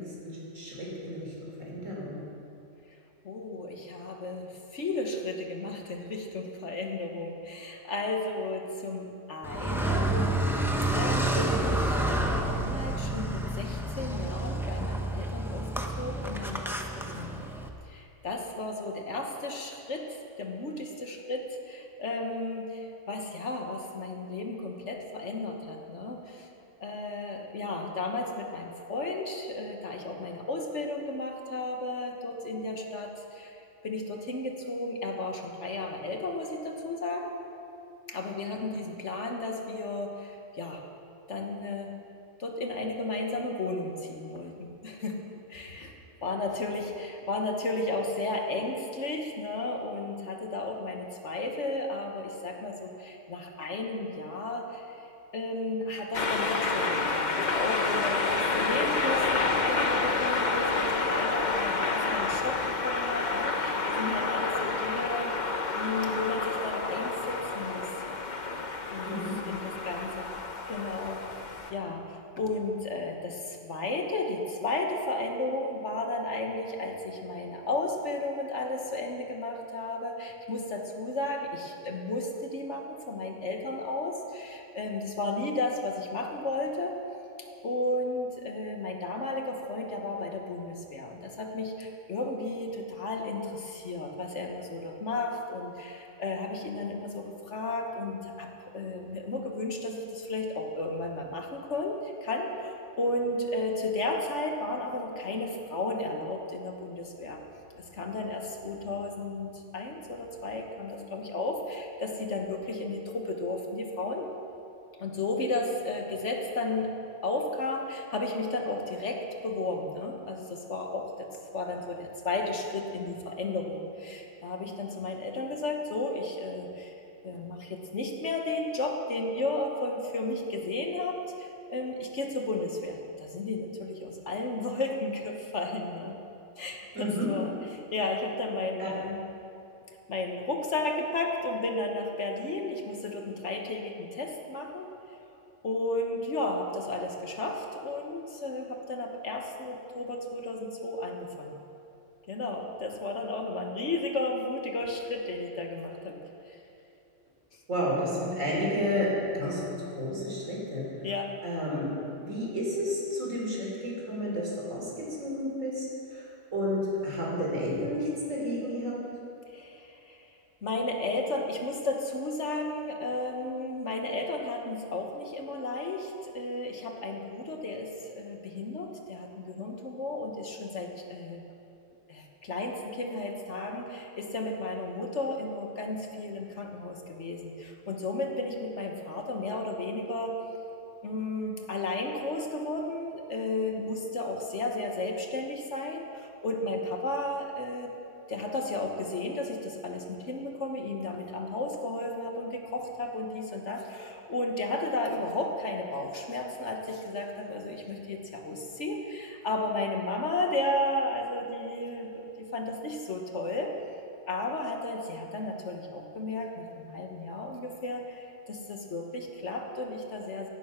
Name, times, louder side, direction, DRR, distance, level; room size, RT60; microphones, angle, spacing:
voice 1, 0.2-1.2 1.6-2.1 69.0-69.3 136.9-137.3 138.8-138.9 157.7-159.6 159.9-160.8 161.4-161.9 162.2-165.8 166.1-166.2 166.5-169.0, left 1 dB, 90° right, -4 dB, 3.7 m, -31 dB
voice 2, 3.2-10.4 10.9-17.4 17.8-26.5 26.8-37.4 38.1-40.8 41.3-42.0 42.4-45.2 45.5-55.0 55.3-65.3 65.7-67.8 68.9-69.2 69.5-70.3 70.7-71.2 71.5-87.0 87.6-107.4 107.8-114.3 115.0-116.9 117.2-121.3 121.5-126.9 127.2-136.2 136.6-139.2 140.1-144.9 145.6-151.5 152.3-156.2 156.5-156.6 161.0-161.4 169.5-170.3 170.6-181.4 182.1-190.4 191.0-197.9 198.3-213.8 214.3-220.5, left 2 dB, 65° left, 2 dB, 1.7 m, -33 dB
Car, 9.4-17.7, right 1 dB, ahead, 0.8 m, -29 dB
sound 1, 56.1-71.7, left 3 dB, 40° left, 0.9 m, -29 dB
16.0 x 11.5 x 5.9 m, 2.8 s
omnidirectional pair, 1.3 m